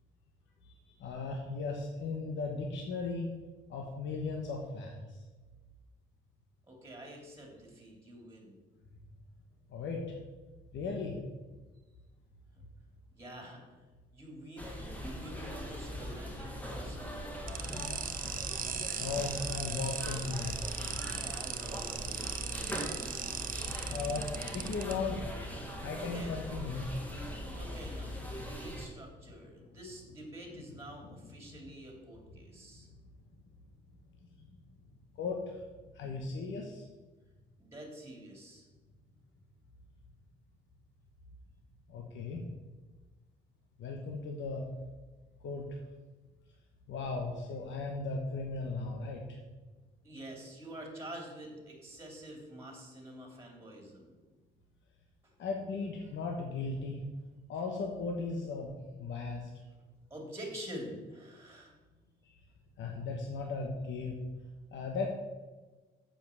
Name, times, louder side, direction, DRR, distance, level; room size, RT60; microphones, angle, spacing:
voice 1, 0.6-3.4 3.7-5.2 9.7-10.2 10.7-11.2 19.0-20.7 23.8-25.3 25.6-27.8 28.4-28.5 29.6-29.7 35.2-35.6 35.9-36.9 41.9-42.4 43.8-44.7 45.4-45.8 46.9-49.4 55.4-57.1 57.5-59.5 62.2-62.4 62.8-64.2 64.7-65.1, left 3 dB, 70° left, 1 dB, 1.2 m, -37 dB
voice 2, 6.7-8.5 13.1-13.7 14.1-17.5 21.1-22.3 26.0-26.3 27.6-32.9 37.6-38.7 50.0-54.4 55.2-55.3 60.1-61.7, right 1 dB, 15° right, 1 dB, 3.0 m, -47 dB
sound 1, 14.6-28.9, equal, 10° left, 2.2 m, -41 dB
sound 2, 17.5-24.9, right 8 dB, 45° right, 0.7 m, -38 dB
7.3 x 5.9 x 7.1 m, 1.3 s
cardioid pair, 90°, 20 cm